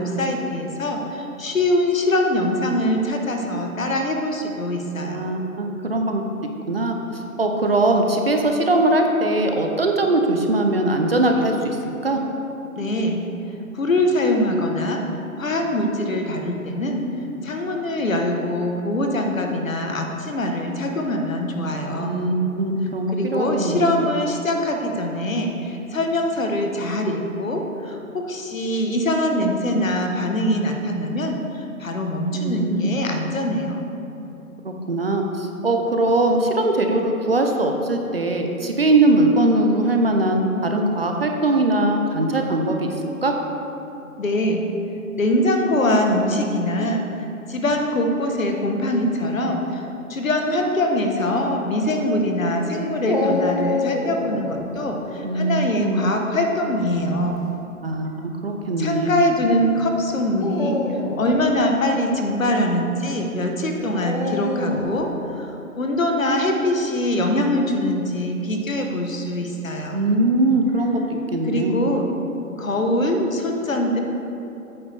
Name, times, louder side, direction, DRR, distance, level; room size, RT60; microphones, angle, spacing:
voice 1, 0.0-5.4 12.7-13.2 13.7-15.0 15.4-17.1 17.4-22.2 23.1-33.8 44.2-44.6 45.1-47.1 47.5-49.8 50.1-57.4 58.8-60.8 61.2-65.1 65.4-70.0 71.4-72.1 72.6-74.0, left 1 dB, 60° left, 3 dB, 1.4 m, -23 dB
voice 2, 5.0-6.2 6.7-12.2 22.0-24.0 32.3-32.9 34.6-42.9 43.2-43.3 55.2-56.0 57.8-59.2 69.9-71.8, right 2 dB, 40° right, 3 dB, 0.7 m, -21 dB
Dog, 53.0-54.7 56.8-57.3 58.0-58.1 60.3-61.5 64.0-65.0, left 2 dB, 35° left, 0.8 m, -26 dB
10.5 x 8.7 x 3.5 m, 2.8 s
hypercardioid pair, 165°, 44 cm